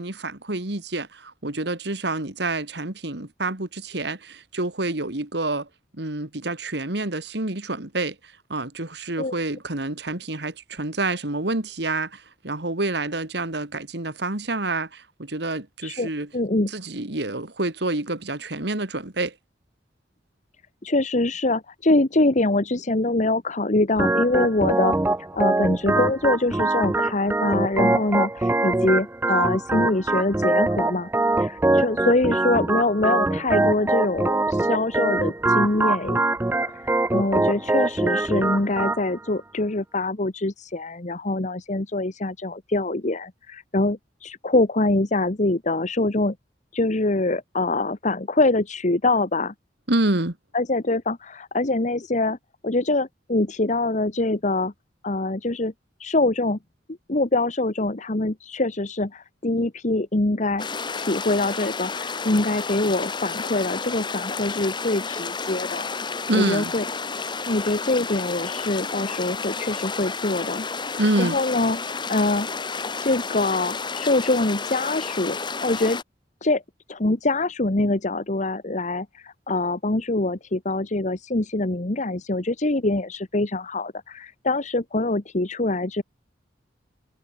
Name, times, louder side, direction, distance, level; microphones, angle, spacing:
voice 1, 0.0-5.7 5.9-8.2 8.5-16.3 16.7-19.3 49.9-50.4 66.3-66.7 71.0-71.4, right 2 dB, 65° right, 2.5 m, -27 dB
voice 2, 15.8-16.7 20.8-25.0 25.3-31.1 31.4-36.2 36.7-46.3 46.7-49.5 50.5-52.4 52.6-54.7 55.0-55.7 56.0-56.6 57.1-60.7 60.9-65.9 66.3-66.8 67.5-72.5 73.0-76.0 76.4-76.6 76.9-86.0, left 2 dB, 40° left, 1.3 m, -24 dB
Organ, 24.0-39.0, right 2 dB, 10° right, 0.4 m, -23 dB
sound 1, 60.6-76.0, left 4 dB, 25° left, 1.0 m, -31 dB
head